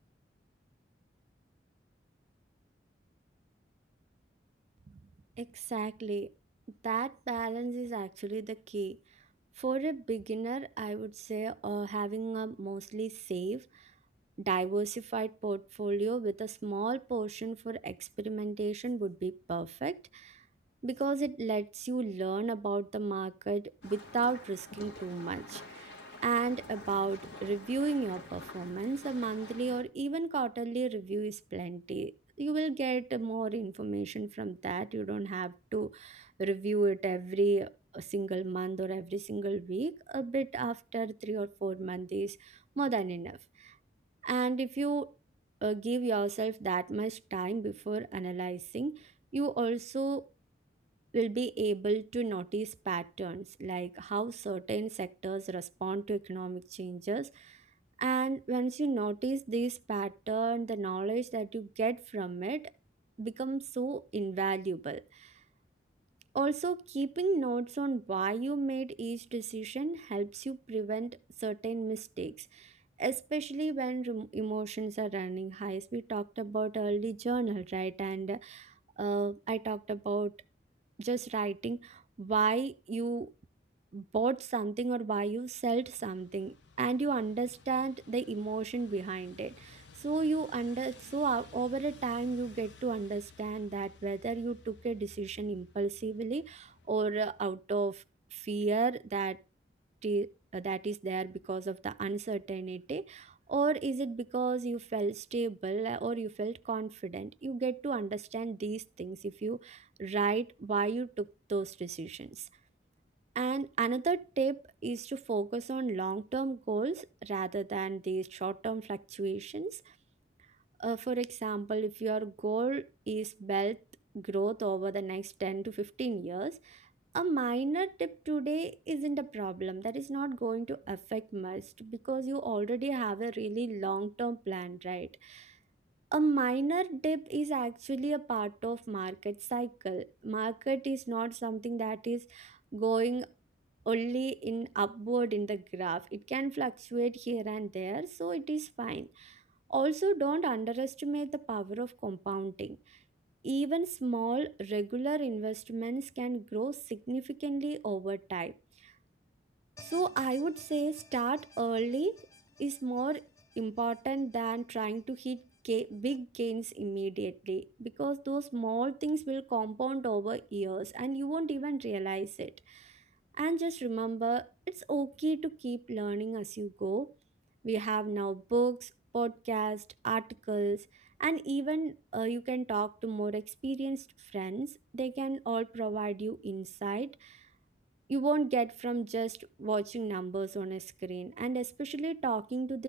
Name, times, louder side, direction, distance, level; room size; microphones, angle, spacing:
voice 1, 5.4-6.3 6.8-9.0 9.6-13.8 14.4-20.4 20.8-25.9 26.2-32.1 32.4-43.7 44.2-45.1 45.6-50.3 51.1-57.6 58.0-62.7 63.2-65.3 66.3-72.7 73.0-80.3 81.0-83.3 83.9-98.0 98.3-99.4 100.0-112.4 113.4-119.8 120.8-123.8 124.1-126.8 127.1-135.5 136.1-143.3 143.9-149.4 149.7-152.8 153.4-158.5 158.8-158.9 159.8-162.2 162.6-163.2 163.6-172.9 173.4-174.5 174.9-177.1 177.6-180.8 181.2-184.1 184.3-187.4 188.1-192.8, right 4 dB, 40° right, 0.3 m, -33 dB
sound 1, 23.8-29.8, left 2 dB, 70° left, 2.0 m, -48 dB
sound 2, 85.7-97.4, left 4 dB, 90° left, 0.7 m, -56 dB
Horn Echo.R, 159.8-166.2, left 3 dB, 20° left, 0.6 m, -57 dB
12.5 x 4.2 x 5.3 m
head